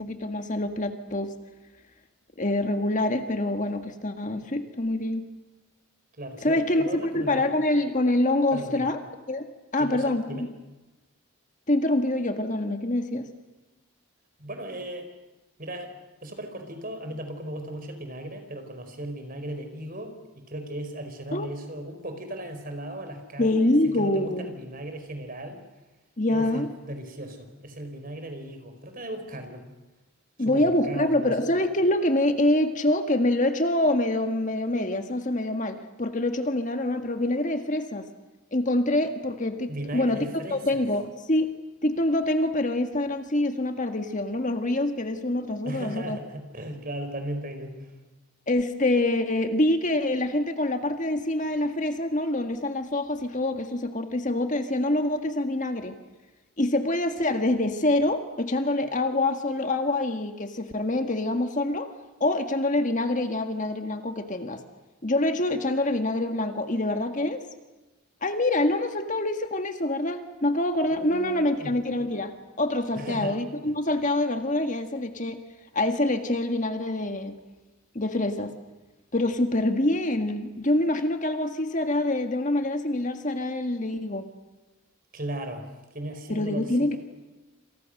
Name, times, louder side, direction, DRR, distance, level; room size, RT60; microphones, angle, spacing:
voice 1, 0.0-1.3 2.4-5.3 6.4-9.0 9.3-9.5 9.7-10.5 11.7-13.3 21.3-21.5 23.4-24.5 26.2-26.7 30.4-38.1 38.5-40.3 40.5-41.5 41.8-46.2 48.5-56.0 56.6-61.9 62.2-64.6 65.0-67.4 68.2-72.3 72.6-75.4 75.7-77.3 78.0-78.5 79.1-84.3 86.3-87.0, left 1 dB, 35° left, 7 dB, 1.7 m, -25 dB
voice 2, 6.2-7.5 8.5-8.9 9.8-10.5 14.4-15.1 15.6-25.6 26.3-29.6 30.4-31.3 39.7-40.8 45.6-48.0 70.9-71.7 72.9-73.4 85.1-85.7 85.9-87.0, right 1 dB, 40° right, 6 dB, 4.8 m, -37 dB
28.0 x 28.0 x 6.6 m, 1.1 s
head